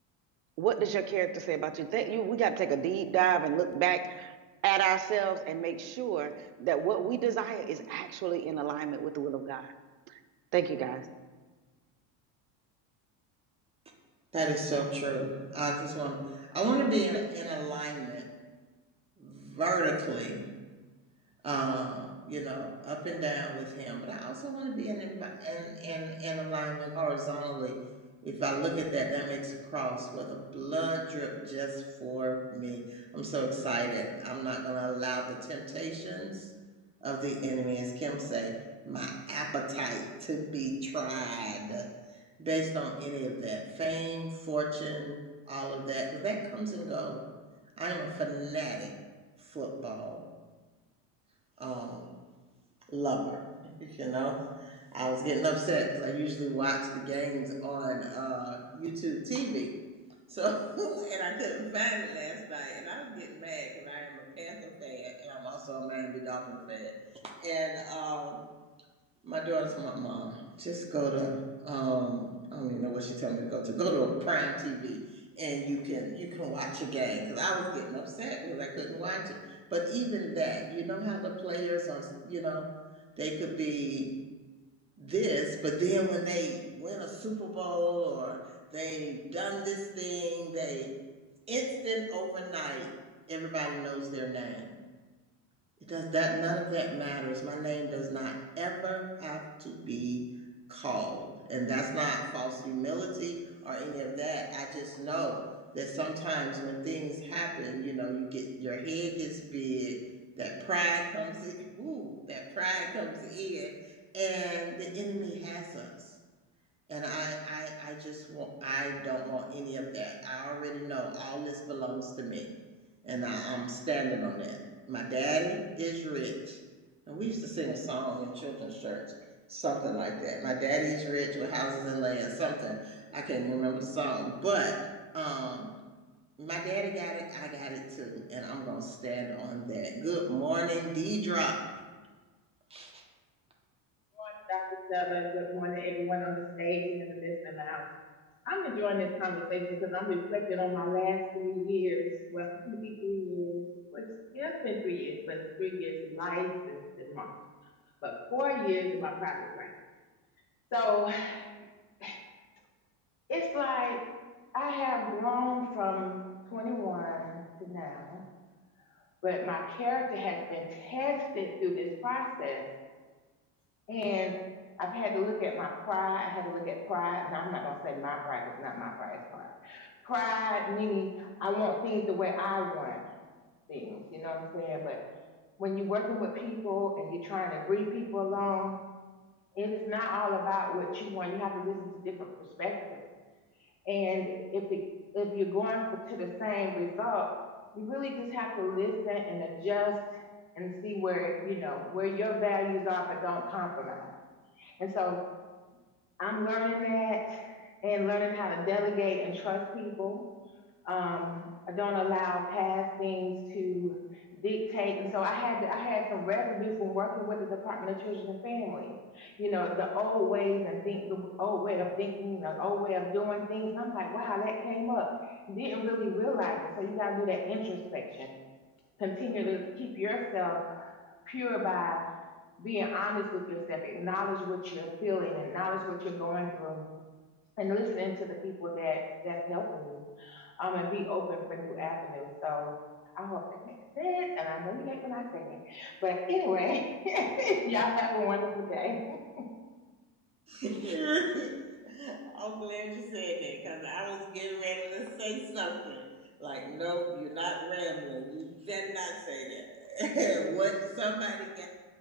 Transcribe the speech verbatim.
What does your character say about you? Think you we got to take a deep dive and look back at ourselves and make sure that what we desire is actually in alignment with the will of God. Thank you, guys. That is so true. I just want I want to be in, in alignment vertically, um, you know, up and down with Him. But I also want to be in in, in, in alignment horizontally. If I look at that, that makes a cross where the blood drip just for me. I'm so excited. I'm not going to allow the temptations of the enemy, as Kim said, my appetite to be tried based on any of that. Fame, fortune, all of that. But that comes and goes. I am a fanatic football um, lover, you know. I was getting upset because I usually watch the games on uh, YouTube T V. So, and I couldn't find it last night, and I was getting mad because I am a Panther fan, and I'm also a Miami Dolphin fan. And um, my daughter's my mom. Just go to, um, I don't even know what she told me to go to. Go to a Prime T V, and you can you can watch a game. Because I was getting upset because I couldn't watch it. But even that, you know how the players are, you know, they could be this, but then when they win a Super Bowl or they've done this thing, they instant overnight, everybody knows their name. It does that, none of that matters. My name does not ever have to be called. And that's not false humility or any of that. I just know that sometimes when things happen, you know, you get your head gets big, that pride comes in, ooh, that pride comes in. And the enemy has us. And I, I, I just want, I don't want any of that. I already know all this belongs to me. And I, I'm standing on that. My daddy is rich. And we used to sing a song in children's church, something like that. My daddy is rich with houses and land, something. I can't remember the song. But um, my daddy got it, I got it too. And I'm going to stand on that. Good morning, D-Drop. Good morning, everyone on the stage and in the listening lounge. I'm enjoying this conversation because I'm reflecting on my last three years. Well, maybe three years. Well, yeah, it's been three years, but three years of life and the month. But four years of my private practice. So it's like I have grown from twenty-one to now, but my character has been tested through this process. And I've had to look at my pride. I had to look at pride. Now, I'm not going to say my pride. It's not my pride. It's pride. Pride meaning I want things the way I want things. You know what I'm saying? But when you're working with people and you're trying to bring people along, it's not all about what you want. You have to listen to different perspectives. And if it, if you're going to the same result, you really just have to listen and adjust and see where, you know, where your values are, but don't compromise. And so I'm learning that and learning how to delegate and trust people. Um, I don't allow past things to dictate. And so I had to, I had some residue from working with the Department of Children and Families. You know, the old ways and think, the old way of thinking, the old way of doing things. I'm like, wow, that came up. Didn't really realize it. So you got to do that introspection. Continue to keep yourself pure by being honest with yourself, acknowledge what you're feeling, acknowledge what you're going through, and listening to the people that, that's helping you, um, and be open for new avenues. So I hope that makes sense, and I know you hate when I say it. But anyway, y'all have a wonderful day. I'm glad you said that, because I was getting ready to say something. Like, no, you're not rambling. You better not say that. What somebody got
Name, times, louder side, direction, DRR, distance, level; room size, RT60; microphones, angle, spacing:
voice 1, 0.6-4.3 4.6-9.7 10.5-11.1, right 10 dB, 85° right, 11 dB, 0.6 m, -30 dB
voice 2, 14.3-18.2 19.2-20.4 21.4-27.7 28.2-36.5 37.0-38.5 38.9-41.8 42.1-45.2 45.5-47.2 47.8-48.9 49.4-50.2 51.6-52.1 52.9-53.4 53.8-59.7 60.3-66.9 67.4-68.4 69.2-82.6 83.2-84.1 85.0-88.4 88.7-90.9 91.5-92.9 93.3-94.7 95.9-100.2 100.7-103.3 103.6-105.4 105.7-110.0 110.4-116.1 116.9-122.5 123.0-124.6 124.9-126.6 127.1-129.0 129.5-134.7 135.1-135.7 136.4-141.6 142.7-143.0 250.5-251.5 251.8-256.0 256.4-261.7, right 2 dB, 15° right, 0 dB, 0.6 m, -34 dB
voice 3, 144.2-144.6 144.9-147.8 148.4-153.6 153.9-154.0 154.3-157.3 158.0-159.7 160.7-161.5 162.0-162.2 163.3-164.0 164.5-168.2 169.2-172.7 173.9-174.4 174.8-183.1 183.7-185.0 185.6-188.8 189.5-192.3 192.6-193.0 193.8-194.8 195.1-197.3 197.7-200.3 200.6-204.1 204.6-205.2 206.2-210.2 210.8-228.3 229.0-232.0 232.6-236.8 237.6-242.7 243.1-249.4, left 3 dB, 50° left, 1 dB, 1.3 m, -33 dB
7.8 x 3.0 x 5.7 m, 1.3 s
cardioid pair, 150°, 40 cm